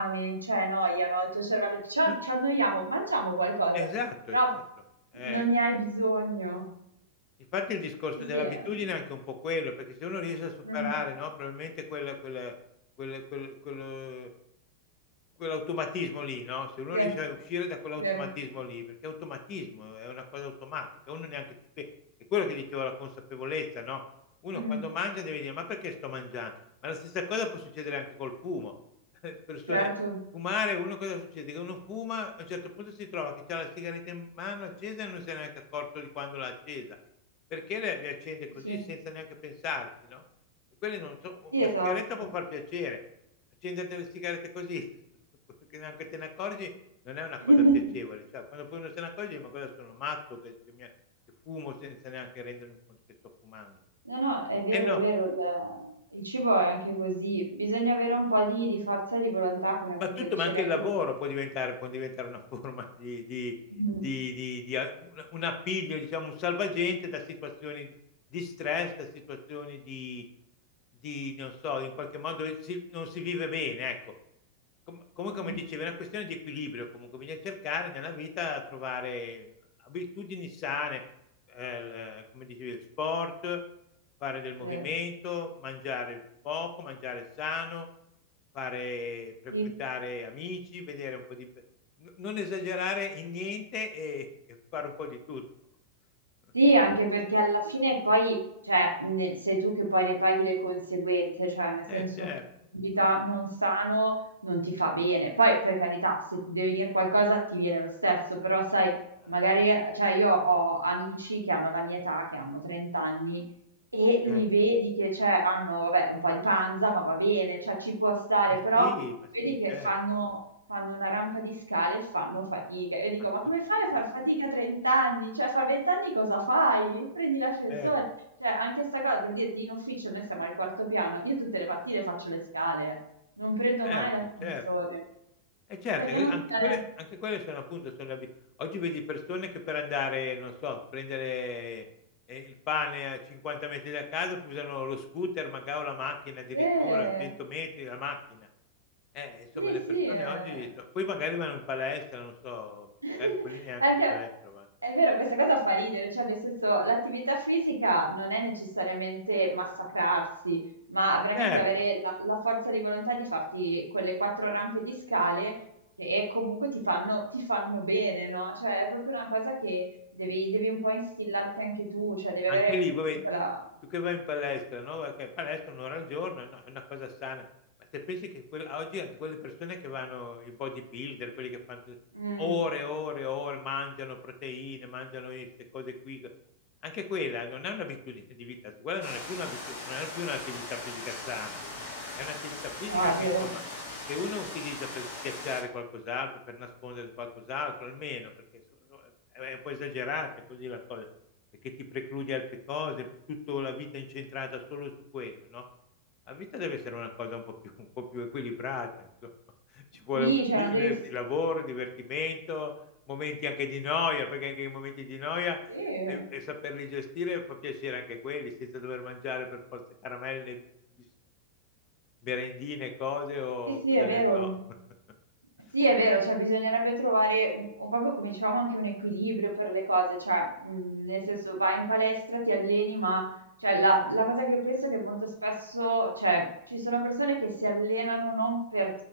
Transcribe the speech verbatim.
cioè noia, no, cioè una ci a ci annoiamo, facciamo qualcosa, Esatto, però esatto. non Eh. ne hai bisogno. Infatti il discorso Sì. dell'abitudine è anche un po' quello, perché se uno riesce a Mh. superare, no, probabilmente quel quel quel quel quel quell'automatismo lì, no, se uno Sì, riesce a uscire da sì. quell'automatismo lì, perché è automatismo, è una cosa automatica, uno neanche ci pe è quello che dicevo la consapevolezza, no, uno quando Mh. mangia deve dire: "Ma perché sto mangiando?" Ma la stessa cosa può succedere anche col fumo. Persone Certo. fumare, uno cosa succede? Che uno fuma, a un certo punto si trova che c'ha la sigaretta in mano accesa e non si è neanche accorto di quando l'ha accesa, perché le le accende così Sì. senza neanche pensarci, no, e quelle non so Sì, una sigaretta può esatto. far piacere, accenderti le sigarette così che neanche te ne accorgi, non è una cosa piacevole, cioè quando poi uno se ne accorge: "Ma cosa sono matto che che mi è che fumo senza neanche rendermi conto che sto fumando." No, no, è Eh vero, è no. vero, il il cibo è anche così, bisogna avere un po' di di forza di volontà, come Ma appunto tutto, ma anche il dicevi tu. lavoro può diventare può diventare una forma di di Mh-mh. di di di a un un appiglio, diciamo un salvagente da situazioni di stress, da situazioni di di non so, in qualche modo e si non si vive bene, ecco. Com comunque come dicevi è una questione di equilibrio, comunque bisogna cercare nella vita trovare abitudini sane, ehm, come dicevi sport, fare del Sì. movimento, mangiare poco, mangiare sano, fare Sì. frequentare amici, vedere un po' di pe n non esagerare in niente e e fare un po' di tutto. Sì, anche perché alla fine poi, cioè, ne sei tu che poi ne paghi le conseguenze, cioè nel Eh senso, certo. vita non sano non ti fa bene. Poi per carità, se ti devi dir qualcosa ti viene lo stesso, però sai, magari cioè io ho amici che hanno la mia età, che hanno trenta anni e li Eh. vedi che cioè hanno vabbè un po' di panza, ma va bene, cioè ci può Ma stare, però sì, ma vedi sì, che cer fanno fanno una rampa di scale e fanno fatica. E io dico: "Ma come fai a far fatica a trenta anni? Cioè fra vent anni cosa fai? Prendi Cer l'ascensore." Cioè anche 'sta cosa per dirti in ufficio noi siamo al quarto piano, io tutte le mattine faccio le scale, eh, non prendo mai Certo, certo. l'ascensore. Eh certo, Per e non anche quelle stare anche quelle sono appunto sono abi oggi vedi persone che per andare, non so, a prendere, ehm, il pane a cinquanta metri da casa usano lo scooter maga o la macchina addirittura, cento Eh. metri la macchina. Eh, insomma le Sì, sì, persone oggi eh. so poi magari vanno in palestra, non so, magari quelli neanche in Anche palestra van è vero, questa cosa fa ridere, cioè nel senso l'attività fisica non è necessariamente massacrarsi, ma veramente Certo. avere la la forza di volontà di farti quelle quattro rampe di scale e comunque ti fanno ti fanno bene, no, cioè è proprio una cosa che devi devi un po' instillarti anche tu, cioè devi Anche lì avere poi quella tu che vai in palestra, no, perché palestra un ora al giorno, no, è una cosa sana, ma se pensi che quel oggi anche quelle persone che vanno i bodybuilder, quelli che fan t Mh. ore, ore, ore, mangiano proteine, mangiano i 'ste cose qui, c anche quella non è un'abitudine di vita, quella non è più un'abitu non è più un'attività fisica sana. È un'attività fisica che insomma che uno utilizza per schiacciare qualcos'altro, per nascondere qualcos'altro almeno, perché so no è è un po' esagerata così la cosa, perché ti precludi altre cose, tutto la vita incentrata solo su quello, no, la vita deve essere una cosa un po' più un po' più equilibrata, insomma. Ci vuole un Sì, po' cioè non di devi diverti s lavoro, divertimento, momenti anche di noia, perché anche i momenti di noia e e Sì. saperli gestire fa piacere anche quelli, senza dover mangiare per forza caramelle, bis merendine, cose Sì, o sì, è cosa ne so. vero. Sì, è vero, cioè bisognerebbe trovare un un proprio come dicevamo anche un equilibrio per le cose, cioè, mhmm, nel senso vai in palestra, ti alleni, ma cioè la la cosa che penso è che molto spesso cioè ci sono persone che si allenano non per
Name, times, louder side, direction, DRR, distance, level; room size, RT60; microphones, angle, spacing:
voice 1, 0.0-3.9 4.3-4.5 5.1-6.7 8.3-8.6 10.6-10.9 16.9-17.1 18.0-18.3 24.5-24.8 29.7-30.2 38.6-38.8 41.5-41.9 47.4-47.9 54.1-60.2 60.5-60.6 63.7-64.1 75.3-75.6 84.6-84.8 89.5-89.7 96.5-102.3 102.7-106.2 106.5-108.9 109.3-113.4 113.9-118.9 119.3-120.4 120.7-128.0 128.4-133.0 133.4-135.0 136.0-136.8 146.5-147.3 149.5-150.5 153.0-154.2 154.8-160.6 160.9-165.5 166.0-169.9 170.1-172.8 173.2-173.5 182.1-182.5 192.9-193.5 210.1-210.9 215.7-216.2 223.7-224.6 225.7-233.3 233.6-238.9, right 2 dB, 85° right, 2 dB, 0.6 m, -27 dB
voice 2, 3.7-4.6 5.1-5.5 7.5-12.5 13.0-14.3 15.4-21.4 21.8-21.9 22.3-24.0 24.4-26.5 26.8-28.7 29.2-29.9 30.3-36.9 37.5-40.2 40.8-41.6 41.8-43.0 43.6-44.8 45.7-46.7 47.0-47.6 47.9-50.9 51.5-52.8 53.4-53.8 54.7-55.0 60.0-63.6 64.0-67.9 68.3-70.2 71.0-74.0 74.9-79.5 79.8-81.0 81.5-83.6 84.2-87.9 88.5-89.5 89.8-91.5 92.0-94.3 94.7-95.4 101.9-102.4 114.3-114.4 118.8-119.1 119.4-119.9 127.7-127.9 133.8-134.1 134.4-134.6 135.7-138.3 138.6-141.8 142.3-148.4 149.1-152.9 153.2-153.8 154.1-154.3 154.5-154.7 161.3-161.6 172.5-173.2 173.9-177.4 177.9-182.0 182.4-185.5 185.7-186.2 186.8-191.6 192.2-193.6 194.1-198.3 198.9-199.0 199.3-201.1 201.6-205.6 206.3-207.4 207.8-209.1 209.7-212.7 213.1-215.7 216.1-220.6 222.2-224.5, left 5 dB, 35° left, 6 dB, 0.5 m, -35 dB
sound 1, 189.0-195.6, left 2 dB, 60° left, 0.9 m, -40 dB
3.0 x 2.4 x 4.0 m, 0.76 s
figure-of-eight pair, 90°, 0 cm